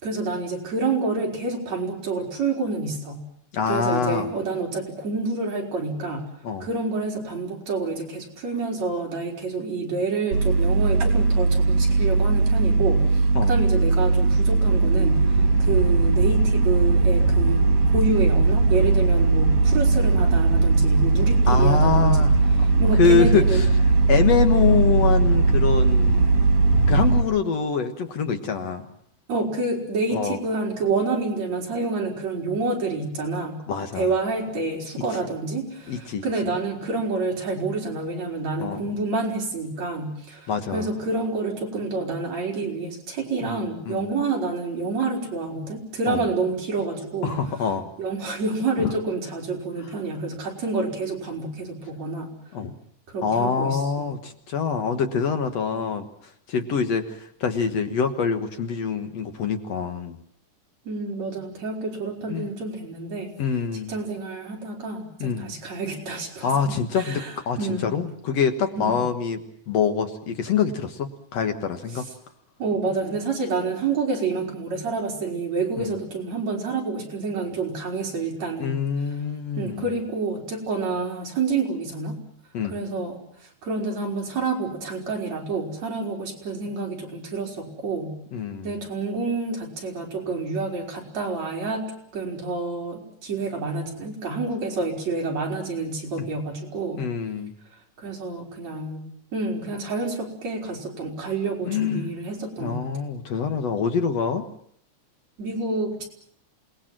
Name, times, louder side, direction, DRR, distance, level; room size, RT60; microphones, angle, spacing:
voice 1, 0.0-3.2 3.7-6.2 6.6-22.3 22.8-23.6 29.3-33.6 34.0-47.4 48.0-52.3 53.1-54.1 60.9-63.3 63.9-67.9 68.8-69.0 72.6-78.8 79.6-82.2 82.6-83.2 83.6-88.2 88.6-91.9 92.1-97.0 98.0-99.1 99.3-102.9 105.4-106.1, right 3 dB, 55° right, 0 dB, 5.6 m, -28 dB
voice 2, 3.5-4.3 6.4-6.7 13.3-13.5 21.5-22.3 23.0-23.7 24.1-26.3 26.9-28.9 30.1-30.4 33.7-34.1 35.9-36.2 38.6-38.8 40.5-40.9 43.4-44.1 46.1-46.3 47.2-47.9 52.5-52.8 53.2-56.1 56.5-60.2 62.3-62.5 63.4-63.9 65.2-65.5 66.4-69.4 69.7-72.1 75.8-76.0 78.6-79.9 82.5-82.7 88.3-88.8 96.2-96.3 97.0-97.5 101.7-102.1 102.6-104.4, left 6 dB, 60° left, 7 dB, 2.4 m, -25 dB
sound 1, 10.3-27.2, right 3 dB, 75° right, 5.1 m, -19 dB
27.5 x 20.0 x 7.6 m, 0.68 s
omnidirectional pair, 3.6 m